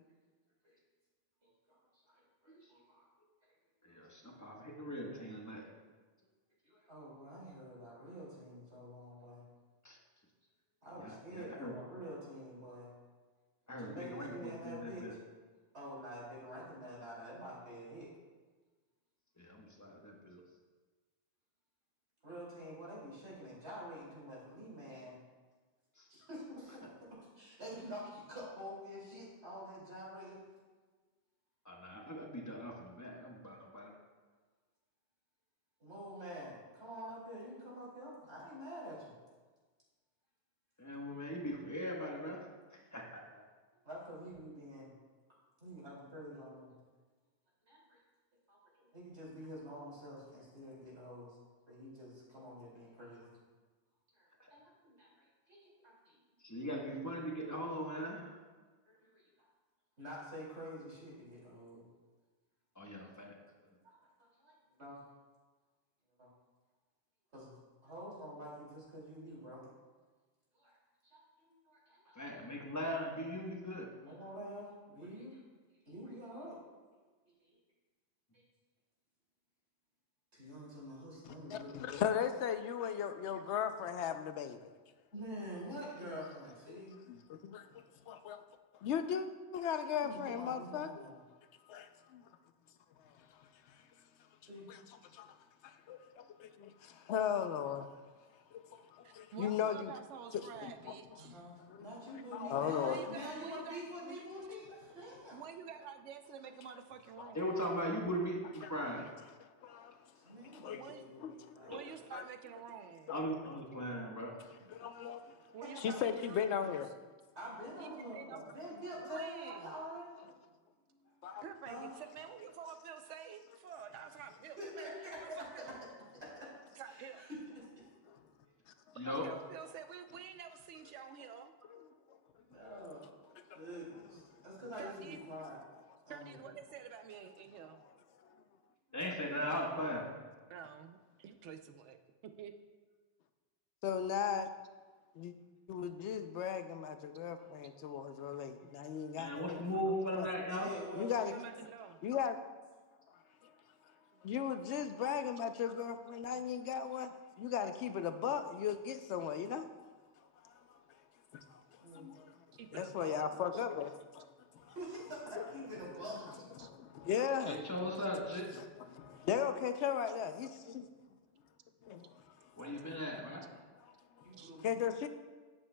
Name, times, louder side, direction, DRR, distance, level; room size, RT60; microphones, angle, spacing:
voice 1, 1.4-1.8 2.1-3.0 3.8-4.4 6.6-9.4 10.8-12.9 13.8-15.0 15.7-18.1 22.2-25.2 26.1-26.8 27.4-30.4 35.8-39.1 43.8-44.9 45.6-46.7 47.7-48.0 48.5-51.4 51.7-53.3 54.1-56.2 58.8-59.3 60.0-61.8 63.8-64.5 64.8-65.0 66.2-66.3 67.3-67.5 67.8-69.6 70.5-70.8 71.1-72.4 74.0-75.4 75.9-76.6 77.4-77.5 78.3-78.4 80.3-81.7 85.1-87.0 89.9-91.2 94.4-94.6 101.2-105.4 110.2-111.7 117.3-120.1 121.6-121.9 124.6-125.4 126.3-126.5 126.9-127.4 128.4-128.5 132.5-133.1 133.5-135.6 136.0-136.3 150.5-151.4 156.2-156.4 161.8-162.1 164.7-166.4 174.2-174.7, equal, 70° right, -6 dB, 2.8 m, -47 dB
voice 2, 3.8-5.6 9.8-10.0 11.0-11.7 13.7-15.1 19.4-20.4 26.0-26.1 26.8-26.9 31.6-33.9 40.8-42.4 42.9-43.4 54.4-54.5 56.4-58.4 62.8-63.3 72.1-73.9 107.3-109.1 111.7-111.8 113.1-114.3 128.9-129.3 138.9-140.1 149.2-150.7 167.4-168.5 172.6-173.4, equal, 15° left, 0 dB, 1.0 m, -39 dB
voice 3, 81.2-84.7 86.7-86.8 87.1-88.4 88.7-89.3 89.5-91.0 91.7-92.3 93.1-93.2 93.4-93.8 94.7-94.8 95.1-95.3 95.6-97.9 98.5-99.9 100.3-100.9 101.2-101.4 101.7-101.9 102.3-103.0 107.2-107.3 108.6-108.7 109.6-110.0 110.4-110.8 111.2-111.7 112.1-112.2 113.1-113.2 114.7-115.4 115.8-116.9 121.2-121.4 128.1-128.2 131.7-131.8 132.1-132.2 132.7-132.8 133.5-133.6 134.3-134.4 138.2-138.4 143.8-144.5 145.1-145.3 145.7-149.6 150.2-150.3 150.9-151.3 152.0-152.4 153.4-153.5 154.2-159.7 160.4-160.8 161.3-161.6 161.9-162.3 162.7-164.3 164.5-164.8 165.4-165.5 166.6-167.6 168.9-170.9 171.9-172.4 174.6-175.1, left 8 dB, 75° left, 9 dB, 0.9 m, -37 dB
voice 4, 99.0-101.5 102.7-104.2 105.3-107.6 110.7-111.0 111.7-113.2 115.5-116.8 117.8-118.5 119.0-119.7 121.4-124.9 125.2-125.7 126.7-127.3 129.0-131.5 134.8-135.2 136.1-137.8 140.5-142.0 142.2-142.5 151.3-152.0 154.1-154.2 162.5-163.6 166.6-166.7 168.3-168.4 174.4-174.5, right 8 dB, 85° right, 8 dB, 0.9 m, -49 dB
10.0 x 8.8 x 2.2 m, 1.4 s
omnidirectional pair, 1.2 m